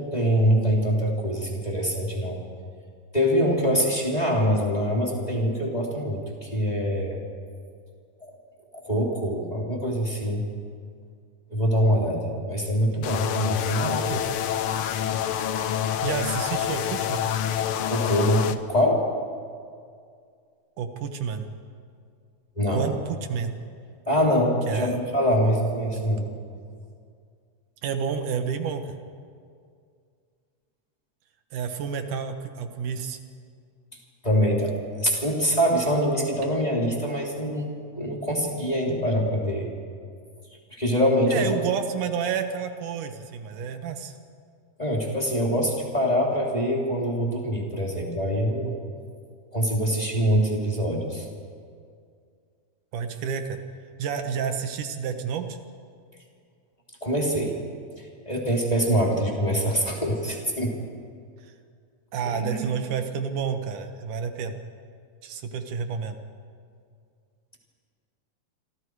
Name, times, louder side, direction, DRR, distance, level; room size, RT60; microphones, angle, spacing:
voice 1, 0.0-2.4 3.1-7.2 8.2-8.3 8.7-10.4 11.5-14.1 17.8-19.0 22.6-22.9 24.1-26.2 34.2-37.7 38.0-39.7 40.7-41.6 44.8-48.7 49.5-51.3 57.0-57.5 58.0-60.7 62.3-62.6, equal, 15° left, -2 dB, 3.0 m, -24 dB
sound 1, 13.0-18.5, left 9 dB, 80° left, 1.2 m, -27 dB
voice 2, 16.0-17.3 20.8-21.5 22.7-23.5 24.7-24.9 27.8-28.8 31.5-33.2 41.3-44.2 52.9-53.6 54.0-55.6 61.4-61.5 62.1-64.6 65.2-66.2, right 6 dB, 80° right, 7 dB, 2.9 m, -30 dB
27.0 x 26.5 x 4.8 m, 2.2 s
omnidirectional pair, 3.6 m